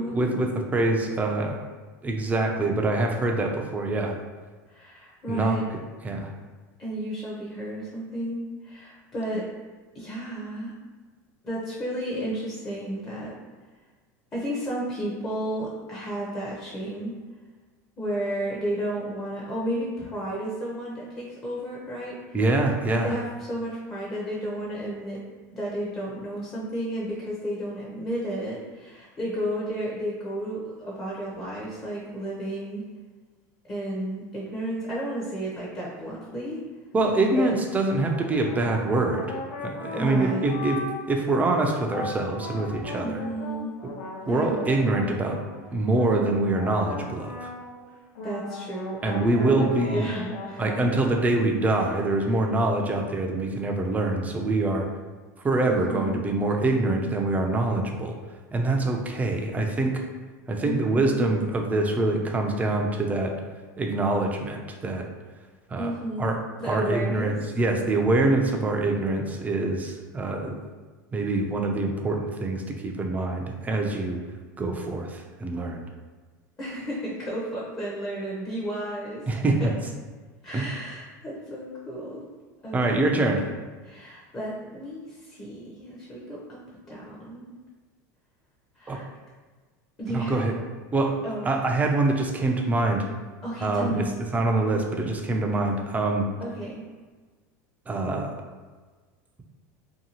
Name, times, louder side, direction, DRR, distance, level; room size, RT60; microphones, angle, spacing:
voice 1, 0.1-1.6 2.0-4.2 5.3-5.6 6.0-6.3 22.3-23.2 36.9-39.3 39.6-40.8 41.1-43.2 44.3-45.4 45.7-47.5 49.0-50.0 50.6-54.9 55.4-58.2 58.5-60.0 60.5-63.4 63.8-65.1 65.7-65.9 66.2-70.6 71.1-74.2 74.6-75.8 79.3-79.7 80.5-80.7 82.7-83.5 88.9-89.0 90.1-90.5 90.9-93.1 93.6-94.1 94.3-96.3 97.9-98.4, right 2 dB, 15° right, 2 dB, 0.4 m, -25 dB
voice 2, 4.7-5.6 6.8-9.5 9.9-10.7 11.4-13.3 14.3-17.1 18.0-22.4 22.9-25.2 25.5-32.8 33.7-36.6 37.3-37.6 39.9-40.5 43.0-43.8 44.3-44.7 48.2-50.9 55.6-56.2 60.6-61.2 65.8-67.3 76.6-79.7 80.4-82.3 82.6-83.0 83.8-86.6 86.9-87.5 88.8-89.0 90.0-90.6 91.2-91.5 93.4-94.2 96.4-96.8, right 1 dB, 25° left, -5 dB, 0.7 m, -32 dB
sound 1, 38.1-41.2 41.5-47.9 48.2-51.1, left 2 dB, 75° left, 0.7 m, -38 dB
2.7 x 2.3 x 2.8 m, 1.4 s
supercardioid pair, 110°, 10 cm